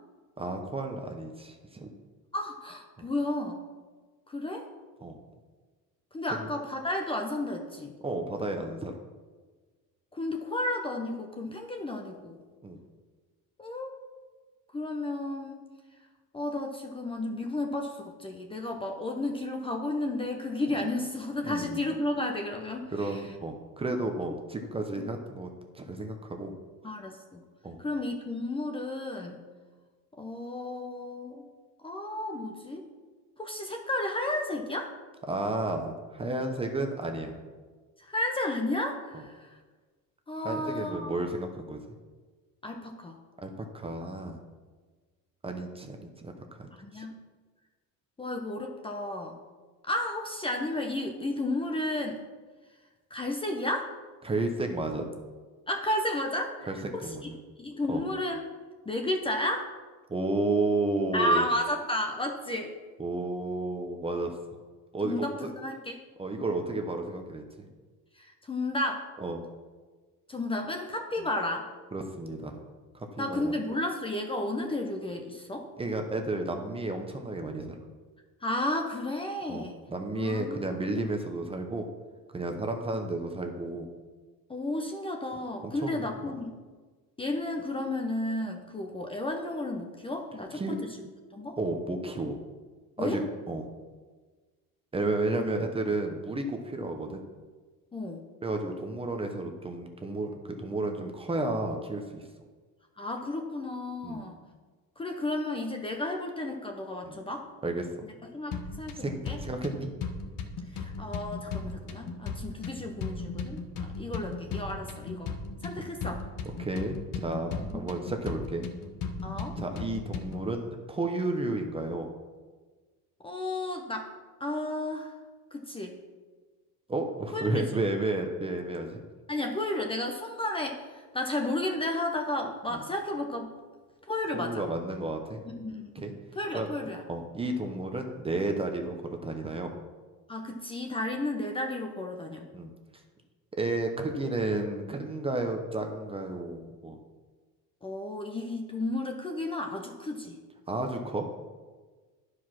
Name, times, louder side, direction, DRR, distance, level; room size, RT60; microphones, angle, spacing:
voice 1, 0.4-1.9 3.0-3.1 5.0-5.2 6.3-6.5 8.0-8.9 12.6-12.8 21.4-21.8 22.9-26.5 27.6-27.8 35.3-37.4 39.1-39.2 40.4-41.8 43.4-44.4 45.4-46.3 46.6-46.7 46.9-47.0 54.2-55.1 56.7-56.8 57.0-57.3 57.9-58.0 60.1-61.5 63.0-64.3 64.9-65.5 66.2-67.4 69.2-69.4 71.9-72.6 73.2-73.6 75.8-77.8 79.5-81.9 82.3-83.9 85.6-86.0 90.5-90.8 91.6-92.4 93.0-93.7 94.9-97.2 98.4-102.2 104.0-104.3 107.0-107.2 107.6-107.8 109.0-109.9 113.8-113.9 116.6-118.7 119.6-122.1 126.9-129.0 132.7-132.8 134.3-135.4 135.9-136.1 136.5-136.7 137.1-139.7 142.5-142.7 143.5-147.0 150.7-151.3, right 2 dB, 15° right, 5 dB, 0.8 m, -32 dB
voice 2, 2.3-3.6 4.3-4.7 6.1-7.9 10.1-12.4 13.6-13.9 14.7-15.6 16.3-23.2 26.8-27.4 27.8-29.4 30.1-31.5 31.8-32.8 33.4-34.9 38.0-39.6 40.3-41.2 42.6-43.2 46.8-47.2 48.2-49.4 49.9-52.2 53.1-53.9 55.7-57.1 57.6-58.5 58.9-59.7 61.1-62.7 65.0-66.0 68.1-69.1 70.3-71.7 73.2-75.7 78.4-79.8 80.2-80.6 84.5-86.5 87.2-91.0 91.3-91.6 93.0-93.2 95.3-95.5 97.9-98.2 103.0-104.4 105.0-107.5 108.3-109.4 110.7-115.3 115.6-116.2 117.7-117.8 119.2-119.6 123.2-124.1 124.4-125.1 125.5-126.0 127.3-127.7 129.3-133.5 134.1-134.6 135.4-137.0 140.3-142.5 147.8-150.4, left 1 dB, 15° left, 3 dB, 0.7 m, -32 dB
sound 1, 108.5-120.5, left 4 dB, 60° left, 1.0 m, -37 dB
10.5 x 4.9 x 5.9 m, 1.4 s
cardioid pair, 145°, 35 cm